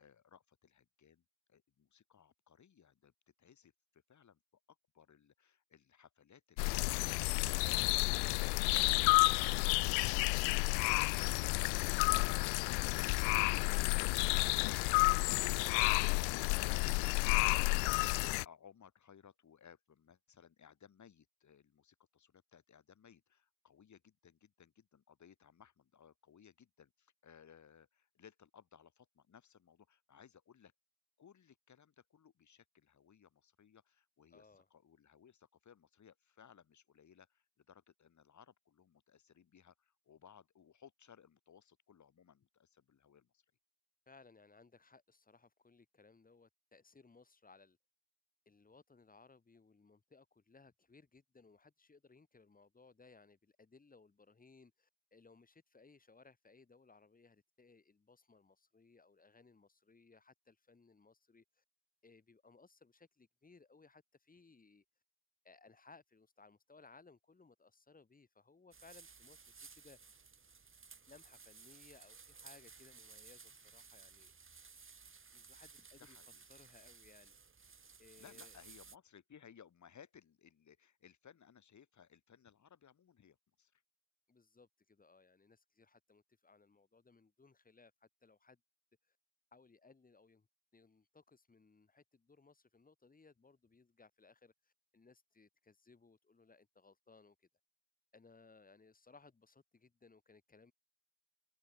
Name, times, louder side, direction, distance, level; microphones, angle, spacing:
voice 1, 0.0-3.1 3.4-15.0 15.7-30.7 31.2-43.5 76.0-76.4 78.2-83.8, left 8 dB, 35° left, 5.6 m, -63 dB
sound 1, 6.6-18.5, left 36 dB, 65° left, 0.6 m, -31 dB
voice 2, 34.3-34.7 44.1-47.8 48.4-61.6 62.0-65.0 65.4-70.2 71.1-74.3 75.3-77.4 78.0-78.6 84.3-88.6 89.0-89.2 89.5-90.5 90.7-97.5 98.1-100.7, left 4 dB, 15° left, 3.3 m, -64 dB
sound 2, 68.7-79.0, right 5 dB, 25° right, 7.8 m, -57 dB
supercardioid pair, 90°, 50 cm